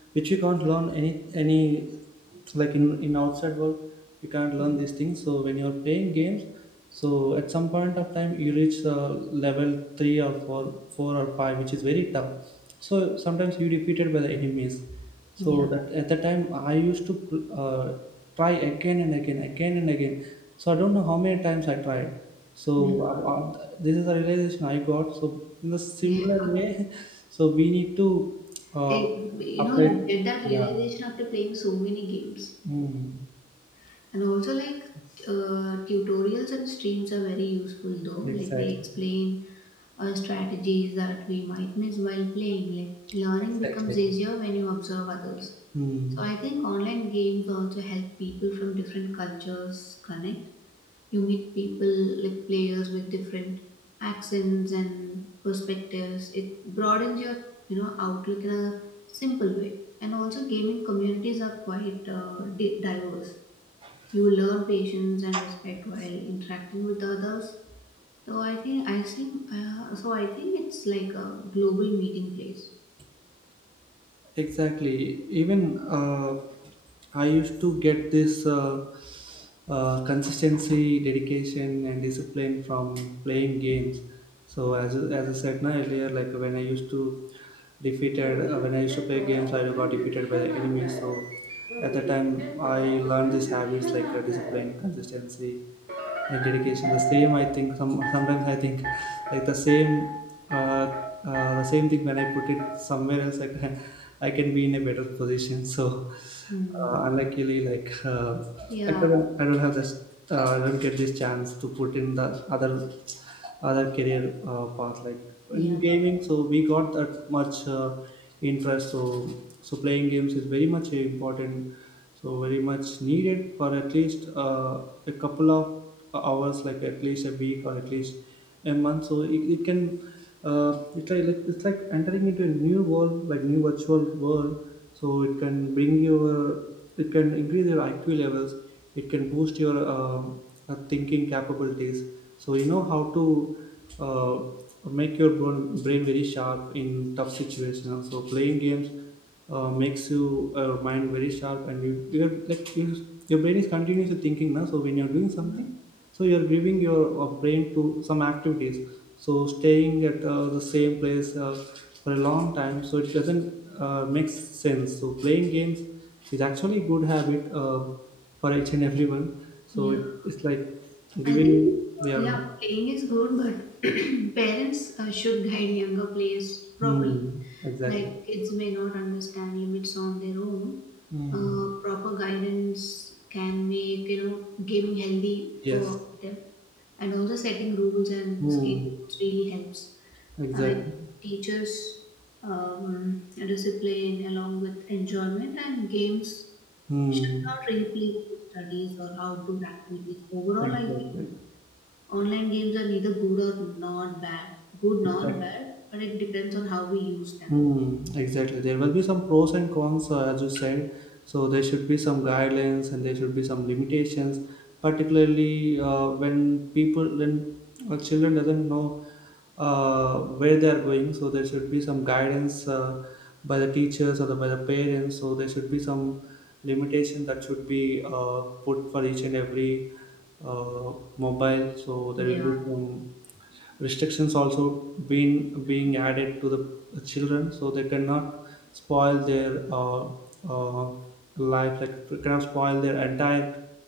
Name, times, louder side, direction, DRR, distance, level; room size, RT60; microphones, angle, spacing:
voice 1, 0.1-1.9 2.3-3.8 4.3-6.4 6.9-12.3 12.8-14.8 15.4-17.9 18.4-20.3 20.7-22.1 22.6-28.3 28.7-29.0 29.6-29.9 30.4-30.7 32.6-33.2 38.2-38.7 43.6-44.0 45.7-46.2 63.8-63.9 65.3-65.4 74.4-76.5 77.1-84.0 84.6-95.6 96.3-100.1 100.5-100.9 101.2-109.9 110.3-115.2 115.5-117.9 118.4-119.3 119.7-121.9 122.2-125.7 126.1-128.1 128.6-130.0 130.4-134.5 135.0-136.6 137.0-138.5 139.0-140.3 140.7-142.0 142.5-143.5 144.0-144.5 144.8-148.9 149.5-153.0 153.3-155.7 156.2-158.8 159.3-165.8 166.2-167.9 168.4-169.3 169.8-170.6 171.1-171.7 172.0-172.4 176.8-177.9 181.1-181.6 185.6-185.8 188.4-188.9 190.4-190.7 196.9-197.5 200.6-201.3 205.2-205.3 207.5-210.8 211.3-214.4 214.8-217.4 217.8-218.9 219.6-226.4 226.6-230.1 230.4-233.0 233.6-236.6 236.9-238.6 238.9-240.1 240.4-240.9 241.4-243.6, right 1 dB, 25° right, 7 dB, 1.1 m, -26 dB
voice 2, 22.8-23.2 26.0-26.5 28.9-32.5 33.8-34.9 35.2-39.6 40.0-45.5 46.2-50.4 51.1-53.5 54.0-57.4 57.7-58.8 59.1-59.7 60.0-63.3 64.1-67.5 68.3-72.7 96.8-97.0 106.5-107.1 108.7-109.1 115.5-115.8 155.4-155.7 169.7-170.1 171.2-171.6 172.0-177.1 177.5-180.7 181.3-185.9 186.2-186.4 187.0-188.7 189.1-189.9 190.5-190.7 191.2-191.9 192.4-196.4 197.1-198.1 198.5-200.9 202.1-205.7 205.9-207.5 232.2-232.6, equal, 45° left, 3 dB, 1.9 m, -29 dB
sound 1, 88.2-91.1 91.7-94.6 95.9-97.5 98.0-98.5 98.8-99.4 99.7-100.2 100.5-101.0 101.3-101.8 102.2-102.7, right 2 dB, 50° right, 3.4 m, -31 dB
11.5 x 5.9 x 7.5 m, 0.85 s
head